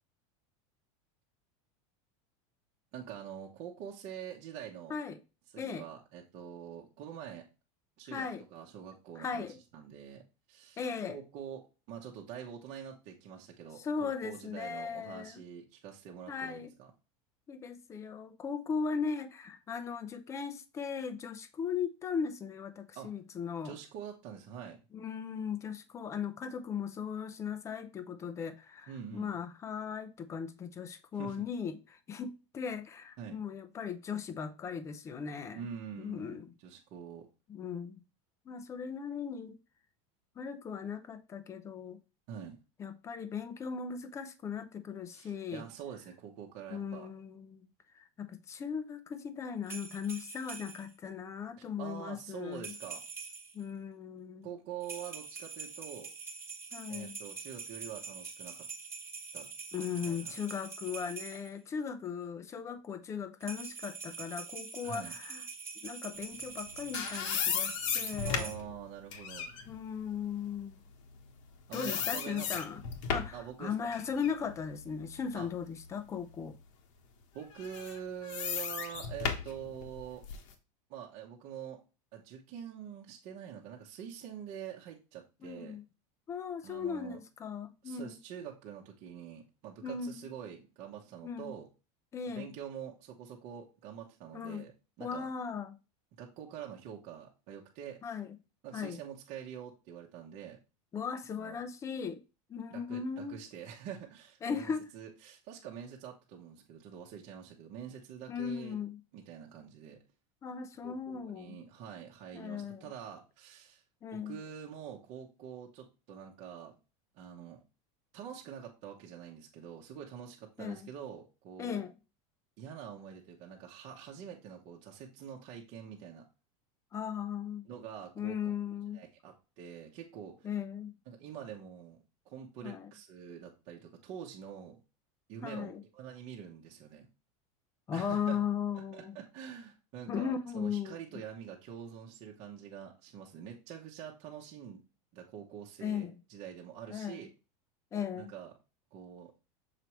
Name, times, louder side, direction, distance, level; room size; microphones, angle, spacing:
voice 1, 2.9-4.9 5.5-7.4 8.0-9.5 9.7-10.2 10.5-10.8 11.1-11.6 11.9-16.9 22.9-23.1 23.6-24.8 28.9-29.4 31.2-31.5 33.2-33.4 35.5-37.3 42.3-42.6 45.1-47.1 51.8-53.0 54.4-56.1 56.9-58.6 59.3-59.5 60.0-60.3 64.8-65.1 68.2-69.5 71.7-72.6 73.3-73.9 75.3-75.5 77.3-80.2 80.9-81.8 82.1-85.8 86.6-87.2 87.8-91.7 92.3-94.7 95.0-95.3 96.2-98.0 98.6-100.6 101.3-101.6 102.7-108.8 109.1-110.0 110.8-113.8 114.1-116.7 117.1-117.6 118.1-121.8 122.6-126.3 127.6-128.5 128.9-130.5 131.1-132.0 132.2-134.8 135.3-137.1 137.9-138.4 138.7-144.8 145.1-147.3 148.2-148.5 148.9-149.3, right 8 dB, 40° right, 1.0 m, -46 dB
voice 2, 4.9-5.2 5.6-5.8 8.1-8.4 9.2-9.6 10.8-11.2 13.8-15.4 16.3-16.7 17.5-23.8 24.9-35.6 36.0-36.5 37.5-38.0 38.5-39.6 40.4-42.0 42.8-45.7 46.7-47.7 47.9-52.8 53.5-54.5 56.7-57.2 59.7-65.4 65.8-68.5 69.7-70.8 71.7-76.6 85.4-85.8 86.3-88.1 89.8-90.2 91.2-91.5 92.1-92.5 94.3-94.7 95.0-95.8 98.0-98.4 98.7-99.0 100.9-102.2 102.5-103.4 104.4-104.9 108.3-109.0 110.4-111.6 112.3-112.8 114.0-114.4 120.6-120.9 121.6-121.9 126.9-127.7 128.2-129.0 130.4-130.9 132.6-132.9 135.4-135.8 137.9-139.2 140.1-141.0 145.8-146.1 146.9-147.2 147.9-148.3, left 7 dB, 15° left, 0.5 m, -38 dB
sound 1, 49.6-50.9 52.5-53.6 54.8-61.5 63.4-68.5, right 5 dB, 15° right, 1.3 m, -44 dB
sound 2, 66.5-71.4 71.7-73.5 73.9-75.9 76.4-76.5 77.5-80.5, left 7 dB, 65° left, 1.2 m, -36 dB
6.7 x 4.7 x 3.0 m
supercardioid pair, 160°, 17 cm